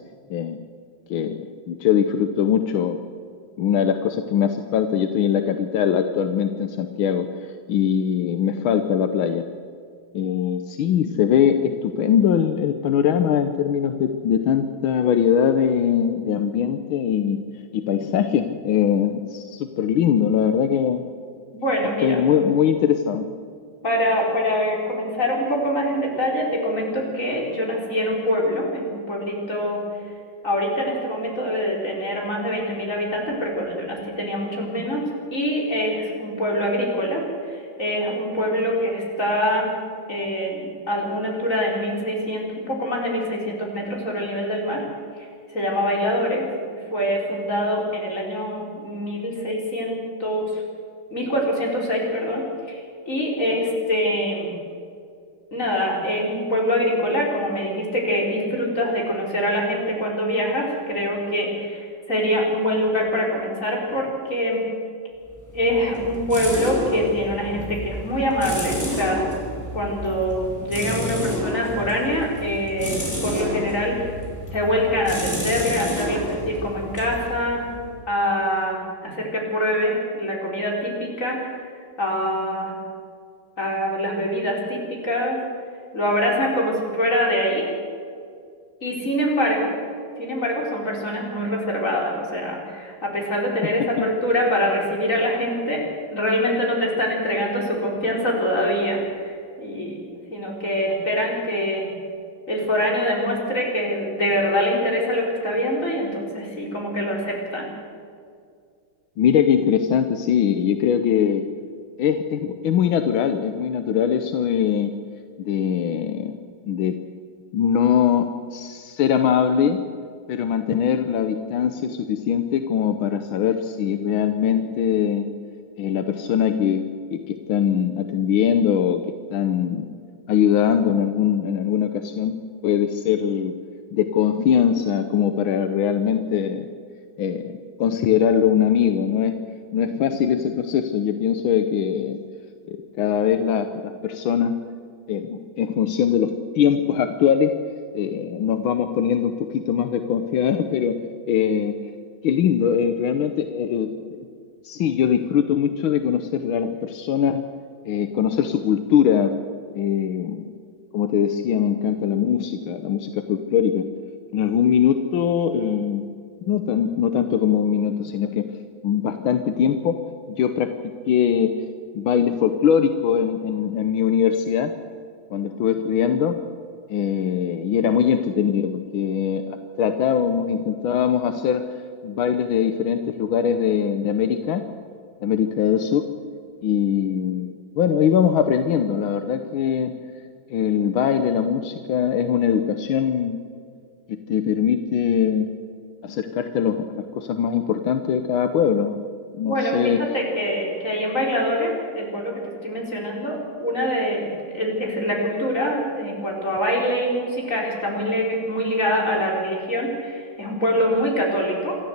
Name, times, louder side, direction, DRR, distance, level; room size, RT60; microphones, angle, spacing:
voice 1, 1.1-3.0 3.6-9.4 10.1-17.4 17.7-21.0 22.0-23.3 94.0-94.1 109.2-111.4 112.0-114.9 115.4-116.4 116.7-117.0 117.5-119.8 120.3-125.3 125.8-129.9 130.3-132.4 132.6-133.5 133.9-136.7 137.2-137.5 137.8-139.4 139.7-142.2 142.6-144.5 145.1-147.5 147.9-151.0 151.3-151.8 152.2-154.3 154.6-157.4 157.8-159.3 159.7-160.5 160.9-163.9 164.3-166.1 166.5-168.5 168.8-170.0 170.3-171.5 171.9-174.7 175.3-176.4 176.9-179.4 179.8-181.6 182.0-184.6 185.2-186.1 186.6-189.9 190.5-193.4 194.1-195.5 196.0-199.0 199.3-200.0, left 8 dB, 85° left, 8 dB, 1.7 m, -21 dB
voice 2, 21.5-22.2 23.8-29.8 30.4-35.0 35.3-39.7 40.1-44.8 45.2-50.6 51.1-52.4 52.7-54.5 55.5-64.6 65.5-69.3 69.7-73.0 73.2-74.1 74.5-77.7 78.1-81.7 82.0-82.8 83.6-85.4 85.9-87.6 88.8-89.7 90.2-95.8 96.1-101.9 102.5-107.7 199.4-202.3 202.6-211.8, equal, 40° left, -2 dB, 4.9 m, -24 dB
sound 1, 65.4-78.0, left 1 dB, 10° left, 4.9 m, -30 dB
27.0 x 13.0 x 8.1 m, 2.2 s
omnidirectional pair, 2.2 m